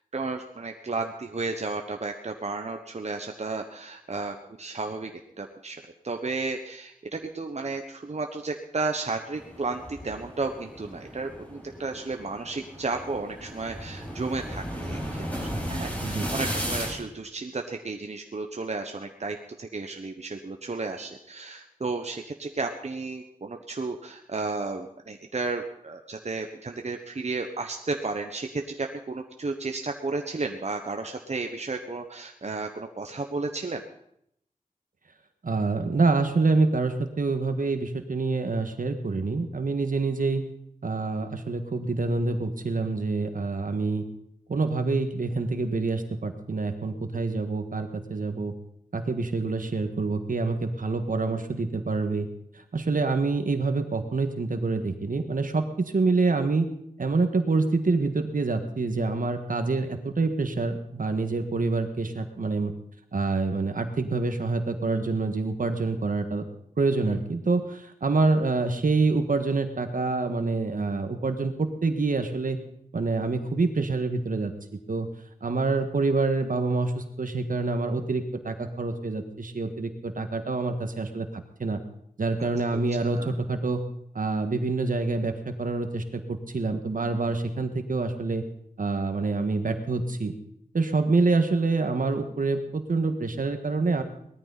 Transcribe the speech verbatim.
একটা মানুষ মানে ক্লান্তি হয়ে যাওয়াটা বা একটা বার্নআউট চলে আসাটা আ খুবই স্বাভাবিক একটা বিষয়। তবে এটা কিন্তু মানে শুধুমাত্র যে একটা শারীরিক ক্লান্তি তেমনটাও কিন্তু না। এটার উপর কিন্তু একটা আসলে মানসিক চাপও অনেক সময় জমে থাকে। যেটা আসলে হ্যাঁ, হুম, অনেক সময় আসলে দুশ্চিন্তা থেকে এই জিনিসগুলো চলে আসে। অনেক দায়িত্ব থেকে আসলে এই বিষয়গুলো চলে আসে। তো সেক্ষেত্রে কি আপনি কোন কিছু আ মানে এটার আ যাতে এখান থেকে ফিরে আসতে পারেন, সেক্ষেত্রে কি আপনি কোন কিছু চেষ্টা করেছিলেন বা কারো সাথে এ বিষয়ে কোন আ কোন কথা বলেছিলেন? আ না আসলে আমি কারো সাথে ওইভাবে এই বিষয়টা নিয়ে আ শেয়ার করিনি। আমি নিজে, নিজেই আ আসলে খুব দ্বিধাদ্বন্দ্বে ভুগছিলাম যে আ আমি কোনোভাবেই এখান থেকে বেরিয়ে আসতে পারছি না। এখন কোথায় যাবো? কার কাছে যাবো? কাকে বিষয়গুলো শেয়ার করবো? কে আমাকে ভালো পরামর্শ দিতে পারবে? আসলে আমি এইভাবে কখনোই চিন্তা করে দেখিনি। মানে সবকিছু মিলিয়ে আমি এমন একটা পরিস্থিতির ভিতর দিয়ে যাচ্ছি যে আমার কাজের এতটাই প্রেশার বা নিজের পরিবারকে সা মানে আ মানে আর্থিকভাবে সহায়তা করার জন্য যে উপার্জন করাটা প্রয়োজন আরকি। তো আমার আ সেই উপার্জনের টাকা মানে আ উপার্জন করতে গিয়ে আসলে মানে আমি খুবই প্রেশারের ভিতরে যাচ্ছি। তো আমার পরিবারের বাবা-মা অসুস্থ, সেই কারণে আমার অতিরিক্ত টাকা খরচ হয়ে যাচ্ছে। সেই অতিরিক্ত টাকাটাও আমার কাছে আসলে থাকছে না। যার কারণে আচ্ছা, আমি আচ্ছা। আরো ছোটখাটো আ বিভিন্ন জায়গায় ব্যবসা করারও চেষ্টা করছিলাম। তো বারবার সেখান থেকেও আসলে আ মানে আমি ব্যর্থ হচ্ছি। তো সব মিলে আসলে আমার উপরে প্রচন্ড প্রেশারের কারণে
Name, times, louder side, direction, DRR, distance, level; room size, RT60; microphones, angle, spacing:
voice 1, 0.1-5.1 5.4-33.8 82.4-82.8 83.1-83.4, right 3 dB, 50° right, 4 dB, 1.1 m, -33 dB
sound 1, 9.3-16.9, equal, 10° left, 7.8 m, -35 dB
voice 2, 35.4-40.5 40.8-44.0 44.5-48.5 48.9-52.3 52.7-56.7 57.0-62.7 63.1-66.4 66.8-72.6 72.9-74.5 74.9-75.1 75.4-81.8 82.2-83.8 84.1-88.4 88.8-90.3 90.7-94.0, right 3 dB, 70° right, 7 dB, 1.6 m, -26 dB
19.0 x 13.5 x 4.2 m, 0.72 s
wide cardioid pair, 60°, 15 cm